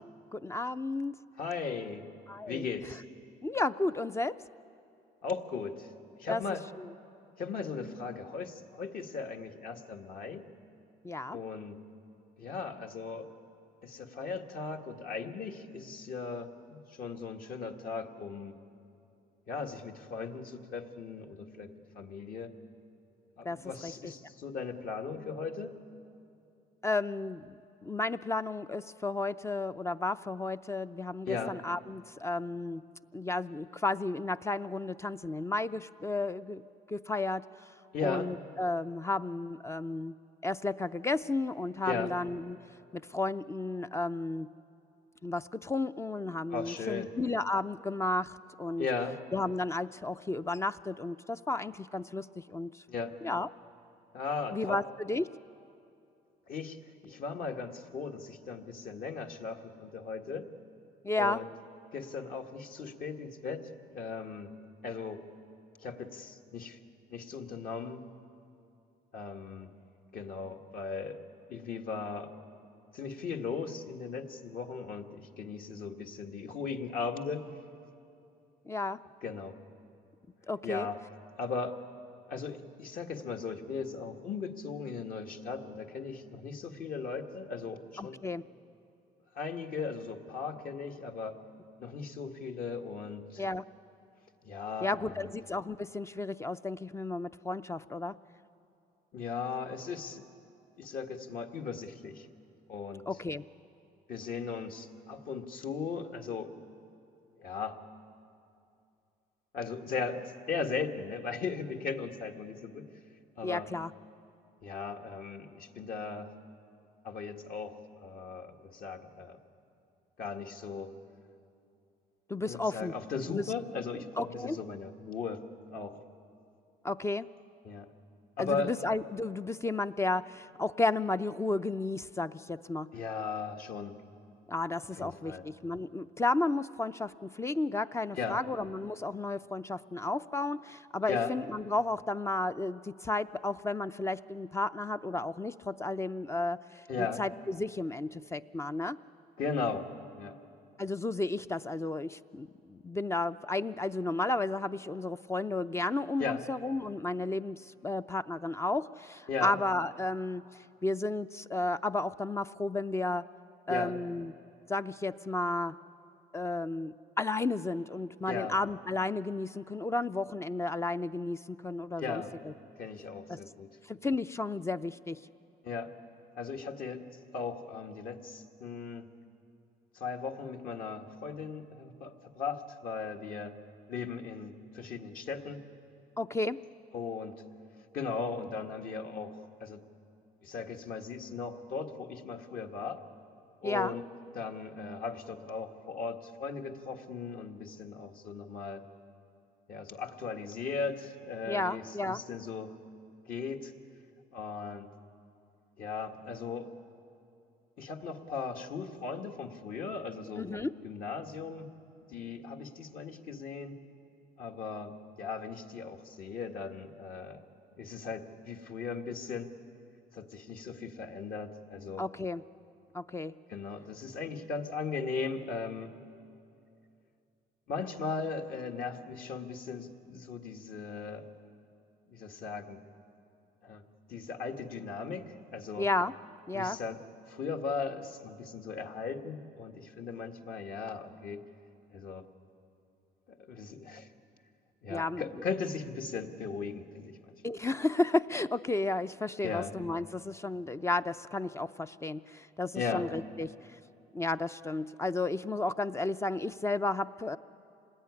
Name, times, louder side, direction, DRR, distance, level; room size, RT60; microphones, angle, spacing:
voice 1, 0.3-1.1 2.3-2.7 3.4-4.3 6.3-6.4 6.8-6.9 11.0-11.4 23.4-23.9 26.8-32.8 33.1-36.6 36.9-37.7 38.0-40.1 40.4-42.6 42.9-44.5 45.2-48.9 49.3-52.8 53.2-53.5 54.5-55.3 61.0-61.4 78.7-79.0 80.5-80.9 88.0-88.4 93.4-93.6 94.8-98.1 103.1-103.4 113.4-113.9 122.3-122.9 123.3-123.4 124.2-124.6 126.8-127.3 128.4-132.9 134.5-146.8 147.2-149.0 150.8-160.4 160.8-163.2 163.7-164.3 164.7-165.8 166.3-172.5 173.3-173.4 173.8-175.2 186.2-186.6 193.6-193.9 201.5-202.2 210.4-210.7 222.0-222.4 222.9-223.3 235.8-236.1 236.5-236.8 244.9-245.2 247.4-253.8 254.1-257.4, left 2 dB, 15° left, 11 dB, 0.5 m, -33 dB
voice 2, 1.4-2.1 2.5-3.0 5.2-5.9 6.2-6.6 7.4-10.5 11.3-11.8 12.4-13.3 13.8-18.6 19.5-22.5 23.4-25.8 31.3-31.6 37.9-38.3 41.8-42.1 46.5-47.1 48.8-49.2 52.9-53.2 54.1-54.8 56.5-56.8 57.0-60.5 61.2-61.5 61.9-64.5 64.8-65.3 65.8-66.8 67.1-68.0 69.1-69.7 70.1-71.2 71.5-72.4 72.9-77.4 79.2-79.6 80.6-81.0 81.4-81.8 82.3-88.2 89.4-91.4 91.8-93.4 94.4-95.3 99.1-100.3 100.8-102.3 102.7-103.1 104.1-106.6 107.4-107.8 109.5-112.9 113.4-113.7 114.6-116.3 117.0-119.4 120.2-121.0 122.4-125.4 125.7-126.0 127.6-127.9 128.4-128.8 132.9-134.0 134.9-135.5 138.1-138.4 141.0-141.4 146.9-147.2 149.4-149.9 150.2-150.4 156.2-156.4 159.3-159.5 163.7-164.0 168.3-168.6 172.0-172.3 172.8-173.8 175.6-175.9 176.4-177.0 177.3-179.1 179.9-183.6 183.9-185.6 186.9-187.4 187.9-189.8 190.4-193.0 193.6-194.0 194.3-198.9 199.7-202.8 203.3-203.7 204.3-204.9 205.8-206.7 207.8-211.7 212.1-213.8 214.4-217.4 217.8-219.5 220.1-222.0 223.5-226.1 227.7-231.3 232.1-232.8 233.6-233.8 234.1-235.9 236.5-241.4 241.9-242.3 243.3-244.1 244.8-247.3 249.4-249.8 252.8-253.1, left 5 dB, 60° left, 4 dB, 1.8 m, -37 dB
26.5 x 20.0 x 9.7 m, 2.6 s
cardioid pair, 110°, 17 cm